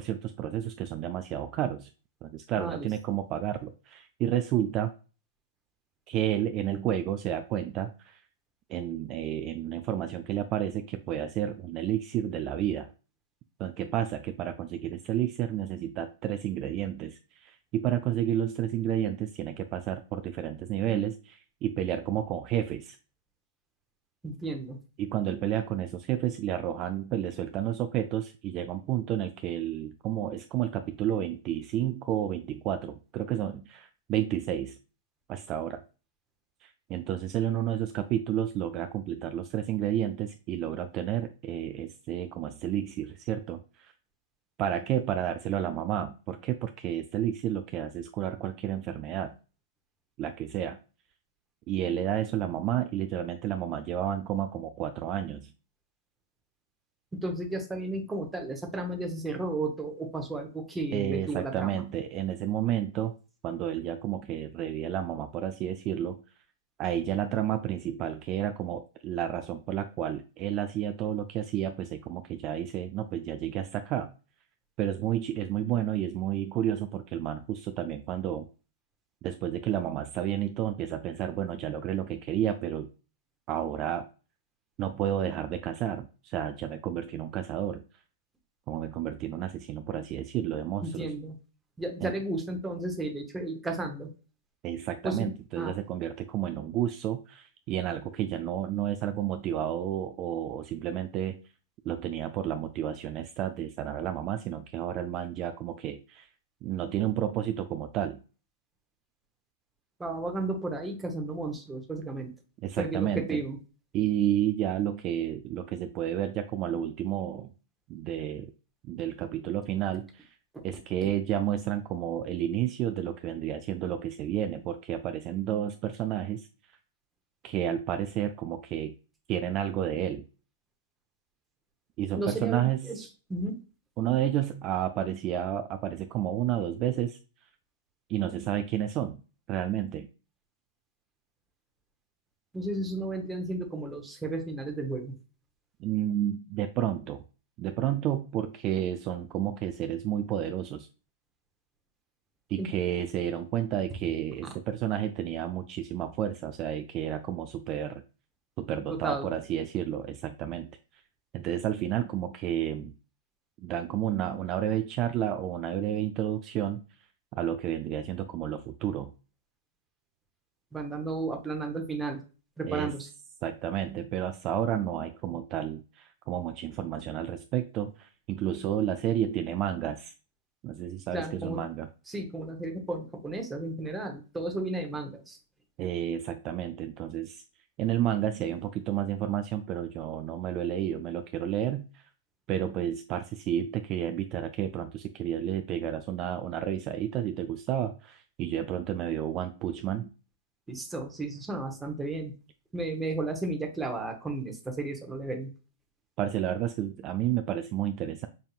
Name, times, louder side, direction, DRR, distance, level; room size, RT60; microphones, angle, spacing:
voice 1, 0.0-1.9 2.2-4.9 6.1-8.2 8.7-12.9 13.6-23.0 25.0-34.8 35.3-35.8 36.6-43.9 44.6-49.3 50.2-50.8 51.7-55.5 60.9-63.1 63.4-66.2 66.8-74.1 74.8-78.5 79.2-82.9 83.5-84.1 84.8-87.8 88.7-91.1 92.0-92.1 94.6-101.4 101.9-106.3 106.6-108.2 112.6-113.4 113.9-117.5 117.9-118.5 118.8-120.4 120.6-126.5 127.4-128.9 129.3-130.3 132.0-132.9 134.0-137.2 138.1-139.2 139.5-140.1 145.8-147.2 147.6-150.9 152.5-158.0 158.6-160.7 161.3-162.9 163.6-166.8 167.3-169.1 172.6-172.9 173.4-180.1 180.6-181.9 185.8-187.4 187.8-192.0 192.5-200.1 206.2-208.3, right 11 dB, 35° right, 7 dB, 0.3 m, -31 dB
voice 2, 2.6-2.9 24.2-24.8 57.1-61.8 90.8-91.4 91.8-94.1 95.0-95.7 110.0-112.3 112.8-113.6 132.1-133.0 133.3-133.6 142.5-145.2 152.6-152.7 158.9-159.3 170.7-172.2 172.6-173.1 181.1-181.6 182.1-185.4 200.7-202.3 202.7-205.5, right 2 dB, 10° right, 4 dB, 0.9 m, -33 dB
5.4 x 2.6 x 2.4 m, 0.34 s
hypercardioid pair, 140°, 0 cm